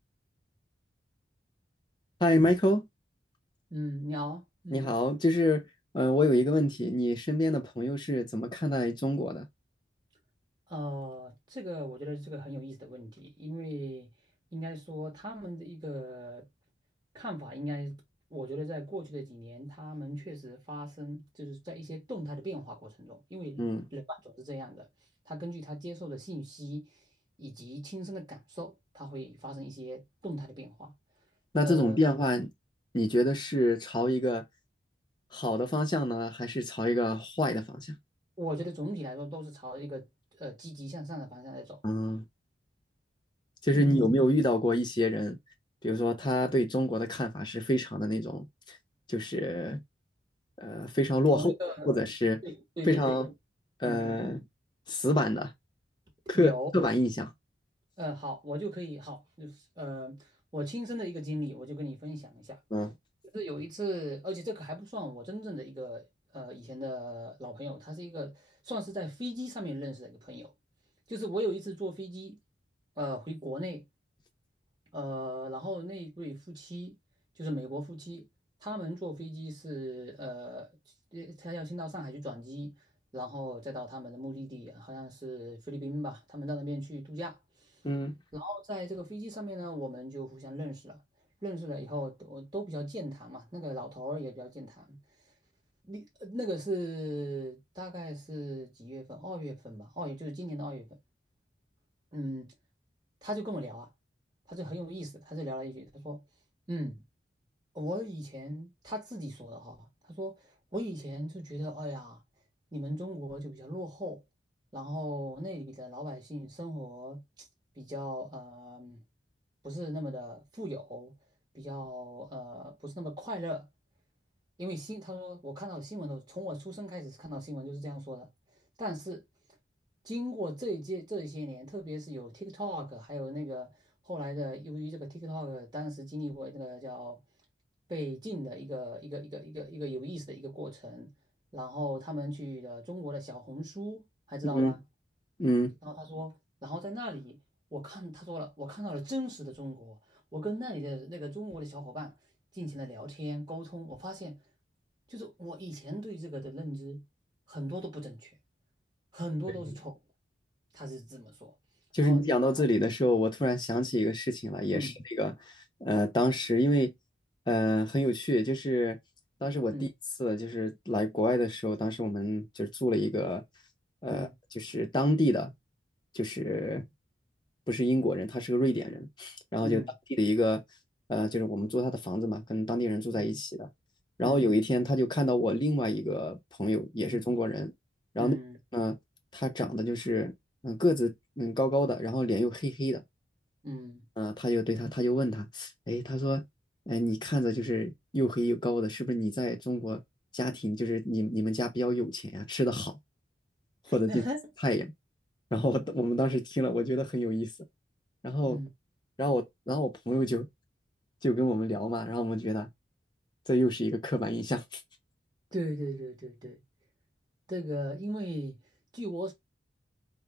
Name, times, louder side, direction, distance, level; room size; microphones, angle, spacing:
voice 1, 2.2-2.9 4.7-5.6 5.9-9.5 23.6-23.8 31.5-32.5 32.9-34.4 35.3-38.0 41.8-42.2 43.6-45.4 45.8-48.8 49.1-49.8 50.6-51.5 51.9-52.4 52.9-53.3 53.8-54.4 54.9-55.5 56.3-57.3 62.7-62.9 87.8-88.1 144.5-144.7 145.4-145.7 161.9-165.3 165.8-166.9 167.5-169.0 169.4-169.9 170.2-173.4 174.0-174.3 174.6-175.5 176.1-176.9 177.7-179.8 180.2-180.6 181.1-183.7 184.2-187.7 188.1-188.3 188.7-189.0 189.3-190.3 190.6-193.0 194.2-196.4 196.9-200.0 200.3-202.9 203.9-204.2 204.6-204.9 205.5-207.5 208.2-208.6 209.2-210.5 211.2-212.7 213.5-214.8, left 1 dB, 25° left, 0.7 m, -28 dB
voice 2, 3.7-4.9 10.7-14.1 14.5-16.5 17.1-18.0 18.3-24.9 25.2-27.0 27.4-30.9 31.6-32.0 38.4-40.1 40.4-41.8 43.7-44.1 51.3-51.9 52.4-53.2 53.8-54.2 56.3-56.7 58.0-62.6 63.3-66.1 66.3-70.5 71.1-72.4 73.0-73.8 74.9-77.0 77.4-78.3 78.6-80.8 81.1-82.7 83.1-87.4 88.3-91.0 91.4-95.0 95.8-101.0 102.1-102.5 103.2-103.9 104.5-106.2 106.7-107.0 107.7-112.2 112.7-114.2 114.7-117.5 117.8-119.0 119.6-121.2 121.5-123.7 124.6-128.3 128.8-129.3 130.0-133.7 134.0-137.2 137.9-141.1 141.5-144.8 145.8-147.4 147.7-152.1 152.5-154.4 155.1-157.0 157.5-158.4 159.1-160.0 160.7-161.5 162.0-162.3 164.7-165.0 169.7-169.9 174.1-174.3 179.6-179.9 184.2-184.4 187.1-187.2 188.2-188.6 193.6-194.1 203.8-204.4 208.4-208.7 215.5-216.6 217.5-218.6 218.9-219.3, equal, 25° right, 1.1 m, -38 dB
4.9 x 2.1 x 3.4 m
head